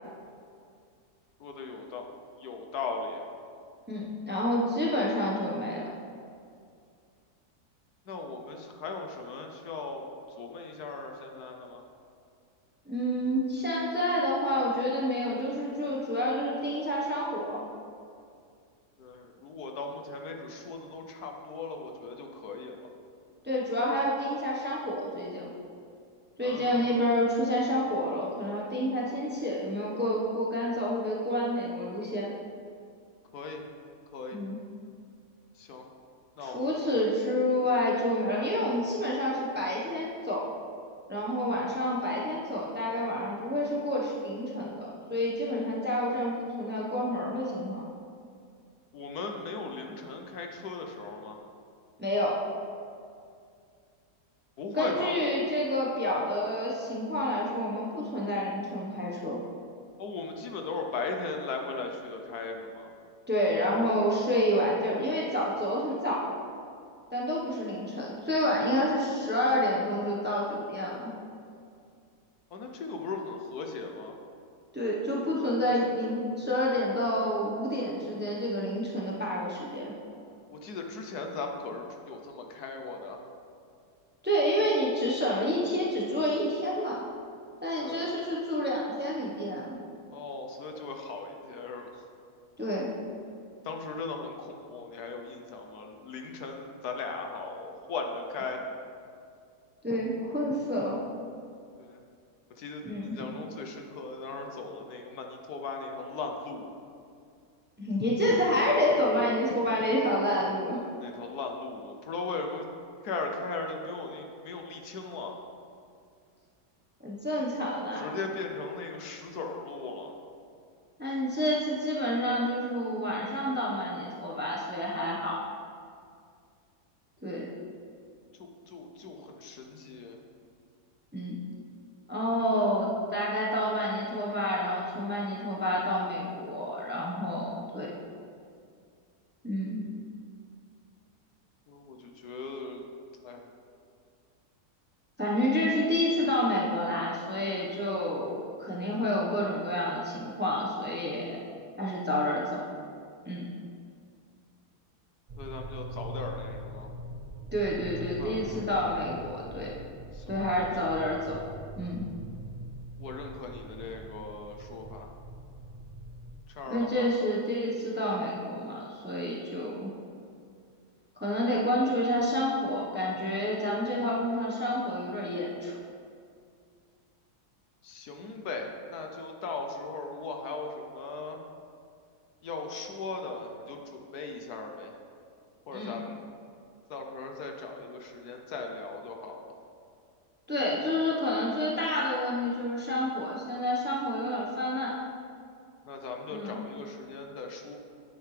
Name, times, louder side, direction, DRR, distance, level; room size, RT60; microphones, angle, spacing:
voice 1, 1.4-2.1 2.4-3.3 8.0-11.8 19.0-22.9 26.4-27.1 33.3-33.6 34.1-34.4 35.5-35.9 36.4-37.1 38.6-38.8 48.9-51.4 54.6-55.4 60.0-62.9 72.5-74.2 80.5-83.2 87.8-88.1 90.1-92.1 93.6-98.6 101.8-102.0 102.6-106.7 111.0-112.7 113.0-115.4 117.9-120.1 128.4-130.2 141.7-142.8 143.2-143.5 155.4-156.9 158.0-158.7 160.1-160.8 163.0-165.1 166.5-167.3 177.8-181.4 182.4-184.9 185.7-186.2 186.9-189.5 195.9-197.8, left 3 dB, 75° left, 3 dB, 1.4 m, -38 dB
voice 2, 3.9-5.9 12.9-17.6 23.4-25.5 26.4-32.3 34.3-34.6 36.4-40.5 41.1-47.8 52.0-52.4 54.7-59.4 63.3-66.4 67.1-71.1 74.7-79.9 84.2-87.0 87.6-89.7 92.6-92.9 99.8-101.0 102.8-103.2 107.8-110.8 117.0-118.0 121.0-125.4 127.2-127.5 131.1-131.4 132.1-137.9 139.4-139.8 145.2-151.4 151.8-152.6 153.2-153.5 157.5-159.7 160.3-161.4 161.8-162.1 166.7-169.9 171.2-175.7 185.7-185.9 190.5-194.9 196.3-196.6, left 1 dB, 10° right, -4 dB, 1.0 m, -29 dB
sound 1, 155.3-166.4, right 1 dB, 75° right, 0.3 m, -43 dB
9.7 x 9.3 x 3.4 m, 2.3 s
omnidirectional pair, 1.7 m